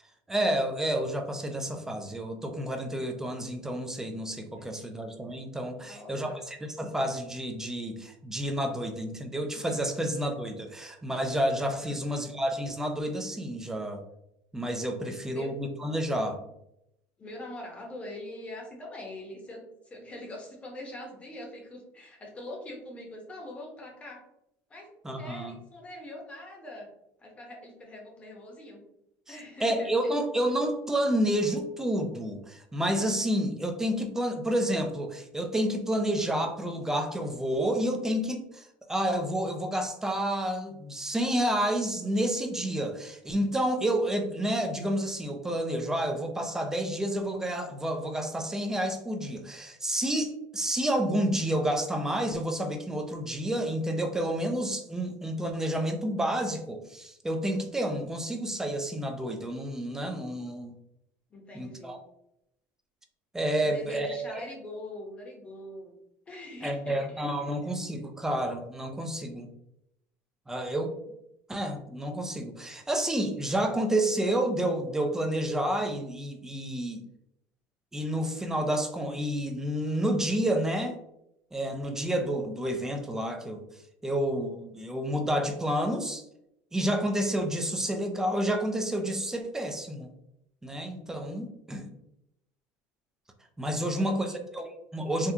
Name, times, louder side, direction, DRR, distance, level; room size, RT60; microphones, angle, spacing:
voice 1, 0.3-14.0 14.5-16.4 25.0-25.6 29.3-60.7 61.5-62.0 63.3-64.5 66.6-69.5 70.5-71.0 71.5-77.0 77.9-81.0 81.5-83.6 84.0-86.2 86.7-90.1 90.6-91.9 93.6-95.3, right 1 dB, 5° right, 5 dB, 0.3 m, -30 dB
voice 2, 5.8-6.3 11.8-12.0 15.1-15.5 17.2-24.2 24.7-26.9 27.2-28.8 29.3-29.9 61.3-62.0 63.6-66.0 66.3-67.5 93.9-94.4, left 1 dB, 20° left, 0 dB, 0.8 m, -43 dB
3.6 x 2.2 x 2.7 m, 0.80 s
cardioid pair, 150°, 7 cm